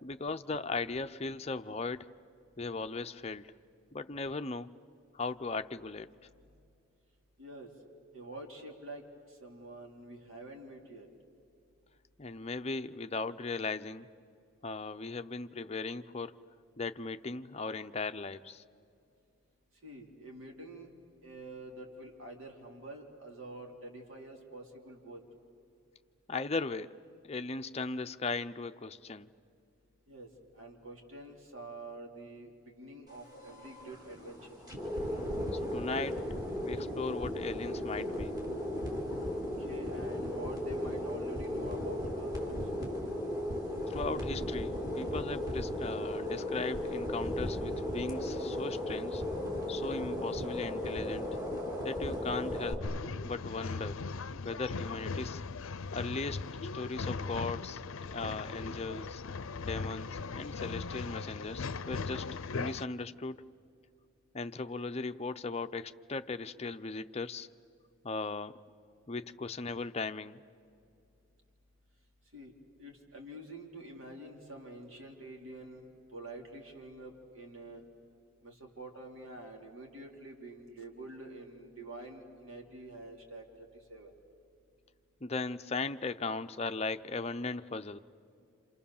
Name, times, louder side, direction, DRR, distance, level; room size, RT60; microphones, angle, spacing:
voice 1, 0.0-2.1 2.6-3.5 3.9-4.7 5.1-6.1 12.2-14.1 14.6-16.3 16.8-18.6 26.3-26.9 27.2-29.3 35.7-36.3 36.6-38.3 43.9-49.2 49.7-51.3 51.8-52.8 53.2-54.0 54.4-55.4 55.9-57.8 58.1-59.2 59.6-62.3 62.6-63.4 64.3-67.5 68.0-68.6 69.1-70.4 85.2-88.0, left 3 dB, 30° left, 9 dB, 0.6 m, -38 dB
voice 2, 7.4-7.7 8.1-9.0 9.4-11.1 19.8-20.9 21.2-25.2 30.1-30.3 30.5-34.6 39.6-42.6 72.3-72.5 72.8-77.8 78.4-83.4 83.9-84.1, right 2 dB, 70° right, 1 dB, 3.7 m, -47 dB
sound 1, 33.1-52.7, left 1 dB, 20° right, 3.6 m, -36 dB
Male speech man speaking / Chatter / Rattle, 52.8-62.9, left 4 dB, 75° left, 0.6 m, -39 dB
29.0 x 28.0 x 7.2 m, 2.5 s
head